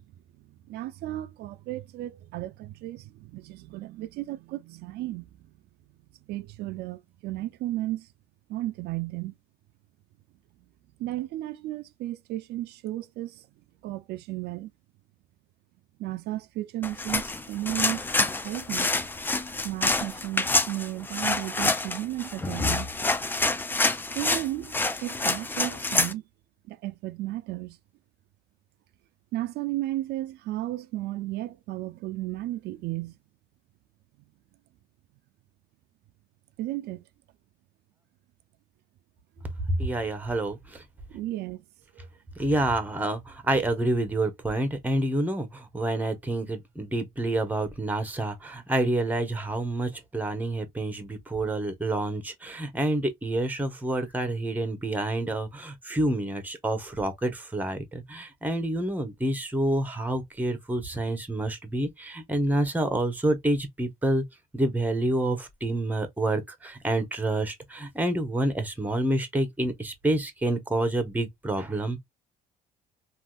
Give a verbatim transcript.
NASA cooperates with other countries, which is good, which is a good sign. Space should uh, unite humans, not divide them. The International Space Station shows this cooperation well. NASA's future missions remain exciting. Mars missions may bring beauty to human survival. Even if that takes time, the effort matters. NASA reminds us how small yet powerful humanity is, isn't it? Yeah, yeah, hello. Yes. Yeah, uh, I agree with your point. And you know, when I think deeply about NASA, I realize how much planning happens before a launch, and years of work are hidden behind a few minutes of rocket flight. And you know, this show how careful science must be. And NASA also teach people the value of teamwork and trust. And one small mistake in space can cause a big problem.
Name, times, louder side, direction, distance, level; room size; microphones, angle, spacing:
voice 1, 0.7-5.3 6.3-8.1 8.5-9.3 11.0-13.5 13.8-14.7 16.0-18.9 19.6-22.9 24.1-26.2 26.7-27.8 29.3-33.1 36.6-37.0 41.1-41.6 41.9-42.1, right 15 dB, 75° right, 0.4 m, -34 dB
sound 1, 16.8-26.1, left 2 dB, 10° left, 0.4 m, -27 dB
voice 2, 39.7-40.8 42.4-64.2 64.5-72.0, right 1 dB, 10° right, 1.0 m, -28 dB
3.4 x 2.5 x 2.3 m
cardioid pair, 110°, 17 cm